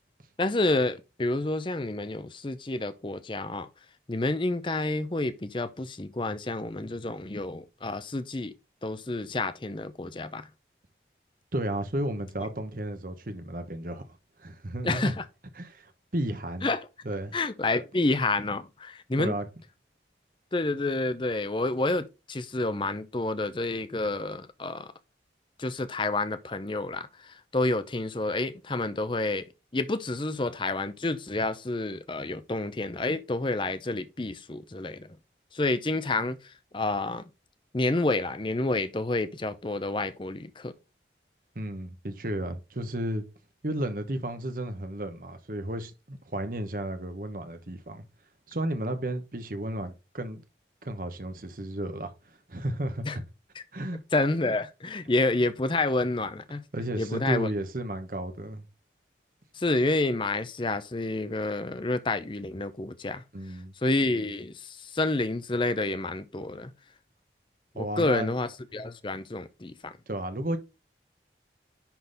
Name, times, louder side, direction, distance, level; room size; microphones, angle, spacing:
voice 1, 0.4-3.7 4.1-8.5 8.8-10.5 12.4-12.5 14.8-15.2 16.6-16.9 17.3-19.3 20.5-24.9 25.6-27.1 27.5-29.4 29.7-35.1 35.5-36.4 36.7-37.2 37.7-40.7 53.0-53.2 54.1-56.6 57.0-57.5 59.6-63.2 63.8-66.7 67.8-69.9, left 2 dB, 30° left, 0.6 m, -29 dB
voice 2, 11.5-14.0 14.4-15.1 15.6-16.7 17.0-17.3 19.2-19.5 41.5-43.2 43.6-48.0 48.5-50.4 50.8-52.1 52.5-53.2 53.7-54.0 56.7-58.6 63.3-63.7 67.8-68.3 70.1-70.6, right 1 dB, 50° right, 1.1 m, -33 dB
10.5 x 3.9 x 4.0 m
head